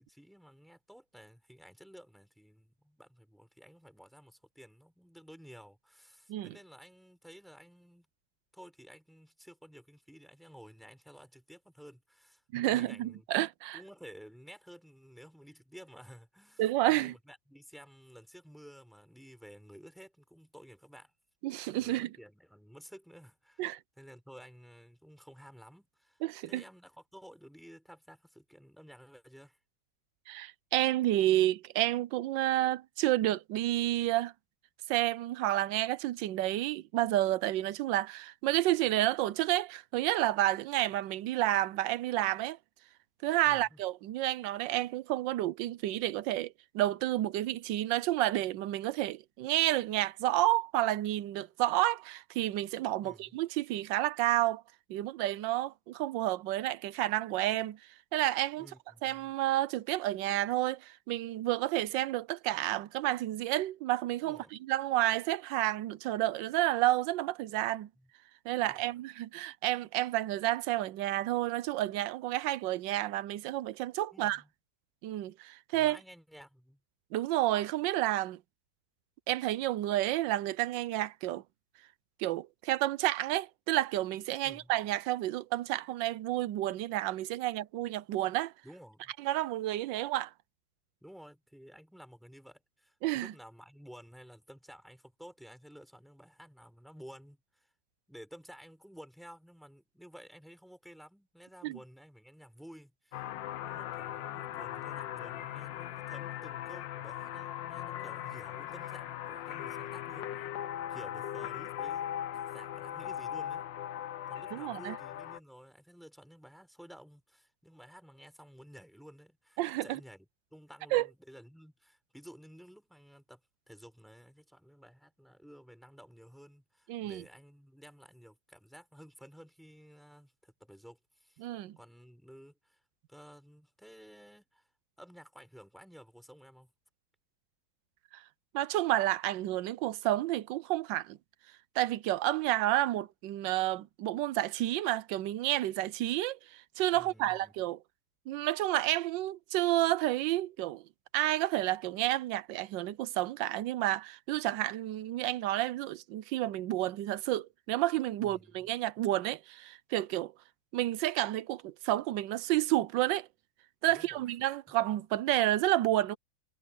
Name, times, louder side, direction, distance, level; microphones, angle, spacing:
voice 1, 0.0-8.1 8.5-13.2 13.7-21.1 21.8-23.7 24.0-29.6 43.5-43.8 53.0-53.4 58.6-59.3 64.2-64.5 68.0-68.1 68.6-68.9 74.1-74.5 75.7-76.8 84.4-84.7 87.4-87.5 88.6-89.1 91.0-97.7 98.1-103.3 103.6-110.5 110.9-113.7 114.3-120.3 120.5-123.4 123.7-131.5 131.8-132.8 133.1-134.7 135.0-136.7 146.9-147.6 158.2-158.7 163.9-164.3 164.7-164.8, equal, ahead, 4.5 m, -54 dB
voice 2, 12.5-13.8 16.6-17.1 21.4-22.1 23.6-23.8 26.2-26.6 30.3-34.3 34.9-42.6 43.2-54.6 54.9-57.8 58.1-58.7 59.0-67.9 68.4-74.4 75.0-76.0 77.1-78.4 79.3-81.4 82.2-88.5 89.2-90.3 93.0-93.3 101.6-101.8 114.5-114.9 119.6-120.0 120.9-121.1 126.9-127.2 131.4-131.8 138.1-138.2 138.5-141.2 141.8-147.8 148.3-150.8 151.1-160.3 160.7-163.3 163.8-166.2, right 15 dB, 80° right, 1.4 m, -30 dB
sound 1, 103.1-115.4, left 11 dB, 85° left, 1.5 m, -39 dB
omnidirectional pair, 2.0 m